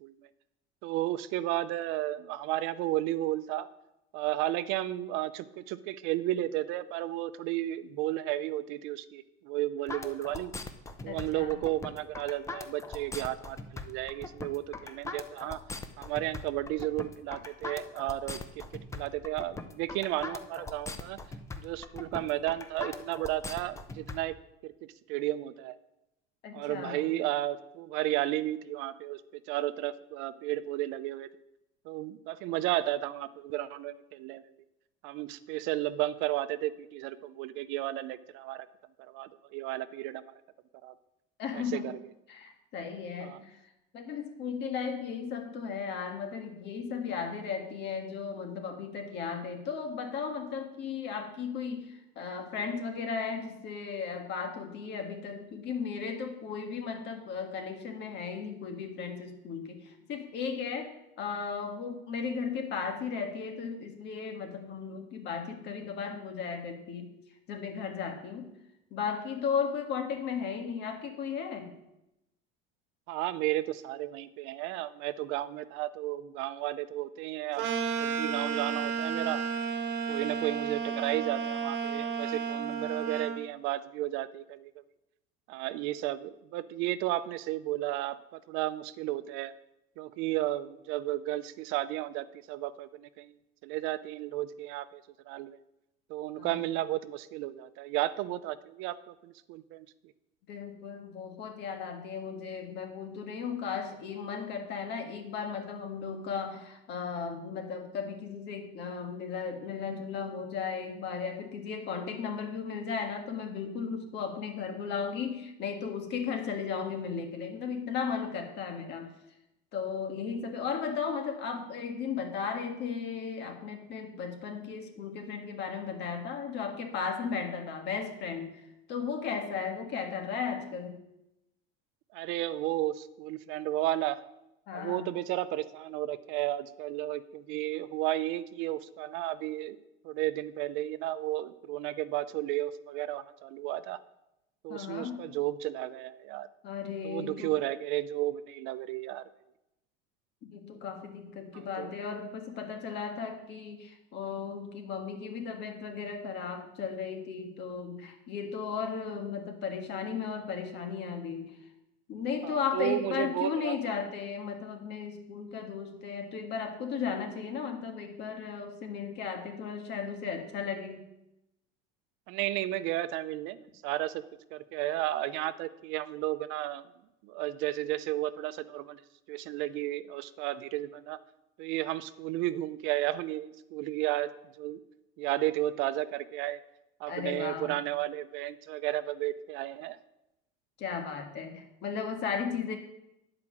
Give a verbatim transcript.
School में। तो उसके बाद अ, हमारे यहाँ पे वॉलीबॉल था। अ, हालाँकि हम अ, छुपके-छुपके खेल भी लेते थे, पर वो थोड़ी बॉल हैवी होती थी उसकी, वो वॉलीबॉल वाली। तो हम अच्छा। लोगों को मना करा जाता है बच्चे के हाथ-वाथ में लग जाएगी, इसलिए वो तो खेलने नहीं देते। हाँ, हमारे यहाँ कबड्डी ज़रूर खिलाते थे और क्रिकेट खिलाते थे। अ, यकीन मानो हमारा गाँव का जो स्कूल का मैदान था, इतना बड़ा था जितना एक क्रिकेट स्टेडियम होता है। और अच्छा। भाई अ, खूब हरियाली भी थी वहाँ पे, उसपे चारों तरफ अ, पेड़-पौधे लगे हुए थे। तो काफ़ी मज़ा आता था वहाँ पे ग्राउंड में खेलने में भी। हम स्पेशल बंक करवाते थे पीटी सर को बोल के कि ये वाला लेक्चर हमारा खत्म करवा दो, ये वाला पीरियड हमारा खत्म करा दो, ऐसे करके। सही है। हाँ। मतलब स्कूल की लाइफ यही सब तो है यार, मतलब यही सब यादें रहती हैं जो मतलब अभी तक याद है। तो बताओ मतलब कि आपकी कोई फ्रेंड्स वगैरह है जिससे अ, बात होती है अभी तक? क्योंकि मेरे तो कोई भी मतलब कनेक्शन में है ही नहीं, कोई भी फ्रेंड्स स्कूल के। सिर्फ एक है, अ, वो मेरे घर के पास ही रहती है, तो इसलिए मतलब हम लोग की बातचीत कभी कभार हो जाया करती है जब मैं घर जाती हूँ। बाकी तो और कोई कांटेक्ट में है ही नहीं। आपकी कोई है? हाँ, मेरे तो सारे वहीं पे हैं। अब मैं तो गाँव में था, तो गाँव वाले तो होते ही हैं। अब जब भी गाँव जाना होता है मेरा, कोई ना कोई मुझे टकरा ही जाता है वहाँ पे। वैसे फ़ोन नंबर वगैरह भी हैं, बात भी हो जाती है कभी-कभी। अ, ये सब बट ये तो आपने सही बोला, आपका थोड़ा मुश्किल होता है क्योंकि अ, जब गर्ल्स की शादियाँ हो जाती हैं, सब अपने कहीं चले जाती हैं इन-लॉज़ के यहाँ पे ससुराल में, तो उनका हाँ, मिलना बहुत मुश्किल हो जाता है। याद तो बहुत आती होगी आपको अपने स्कूल फ्रेंड्स की? बिल्कुल बहुत याद आती है मुझे। मैं बोल तो रही हूँ, काश एक मन करता है ना एक बार मतलब हम लोग का आ, मतलब कभी किसी से अ, मिला मिलना जुलना हो जाए एक बार, या फिर किसी का कांटेक्ट नंबर भी मिल जाए ना, तो मैं बिल्कुल उसको अपने घर बुलाऊंगी। नहीं तो उसके घर चले जाऊंगी मिलने के लिए, मतलब इतना मन करता है मेरा। तो यही सब है। और बताओ, मतलब आप एक दिन बता रहे थे आपने अपने बचपन के स्कूल के फ्रेंड के बारे में बताया था जो आपके पास में बैठता था, बेस्ट फ्रेंड। तो वो कैसा है, वो क्या कर रहा है आजकल? अरे वो स्कूल फ्रेंड वो वाला, अब वो तो हाँ। बेचारा परेशान हो रखा है आजकल, क्योंकि हुआ ये कि ये उसका ना अभी थोड़े दिन पहले ही ना वो कोरोना के बाद से ले ऑफ वगैरह होना चालू हुआ था, तो हाँ। उसमें उसका हाँ। जॉब चला गया है यार। अरे तो वो ये दुखी तो, हो रहा है कि अरे जॉब नहीं लग रही यार मेरी। ये तो काफी दिक्कत की हाँ तो बात है। और ऊपर से पता चला था कि अ, उनकी मम्मी की भी तबीयत वगैरह खराब चल रही थी। तो ये तो और अ, मतलब परेशानी में और परेशानी आ गई। नहीं तो हाँ आप तो वो एक मुझे बार क्यों बोल रहा नहीं था। जाते? मतलब अपने स्कूल का दोस्त है तो एक बार आपको तो जाना चाहिए ना, मतलब एक बार अ, उससे मिल के आते, थोड़ा शायद उसे अच्छा लगे। नहीं नहीं, मैं गया था मिलने, सारा सब कुछ करके आया। यहाँ तक कि हम लोग ना अ, जैसे जैसे हुआ थोड़ा सा नॉर्मल सिचुएशन लगी, उसका धीरज बना, तो ये हम स्कूल भी घूम के आए, अपनी स्कूल की याद जो यादें थी वो ताज़ा करके आए, अरे अपने वाह, पुराने वाले बेंच वगैरह पर बैठ के आए हैं। क्या बात है। मतलब वो सारी चीजें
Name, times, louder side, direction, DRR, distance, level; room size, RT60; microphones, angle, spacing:
voice 1, 0.8-3.7 4.1-10.5 11.0-15.6 16.0-18.6 18.9-21.2 21.6-24.4 24.6-24.7 25.1-25.8 26.5-29.2 29.5-31.3 31.9-34.4 35.0-38.7 39.0-40.2 40.8-40.9 41.5-41.9 43.2-43.4 73.1-77.7 78.0-79.4 80.1-84.7 85.5-89.5 90.0-93.3 93.6-95.6 96.1-99.9 132.1-134.2 134.7-139.8 140.0-144.0 144.6-146.5 147.0-149.2 151.5-151.9 162.4-163.8 172.3-173.6 173.8-174.2 174.5-176.9 177.2-179.0 179.3-181.2 181.6-184.3 184.6-184.8 185.2-186.6 187.0-190.0, right 15 dB, 75° right, 14 dB, 0.6 m, -33 dB
sound 1, 9.9-24.2, left 3 dB, 15° left, 0.7 m, -40 dB
voice 2, 11.1-11.6 26.4-27.1 41.4-41.9 42.3-43.6 43.9-67.1 67.5-68.5 68.9-71.7 96.4-96.5 100.5-119.1 119.7-128.5 128.9-131.0 134.7-135.1 144.7-145.3 146.6-147.5 150.5-161.5 162.1-171.1 187.1-187.7 190.8-192.8, left 6 dB, 55° left, 4 dB, 1.8 m, -35 dB
sound 2, 77.6-83.4, right 6 dB, 55° right, 1.3 m, -32 dB
10.5 x 4.9 x 7.3 m, 0.87 s
cardioid pair, 130°, 21 cm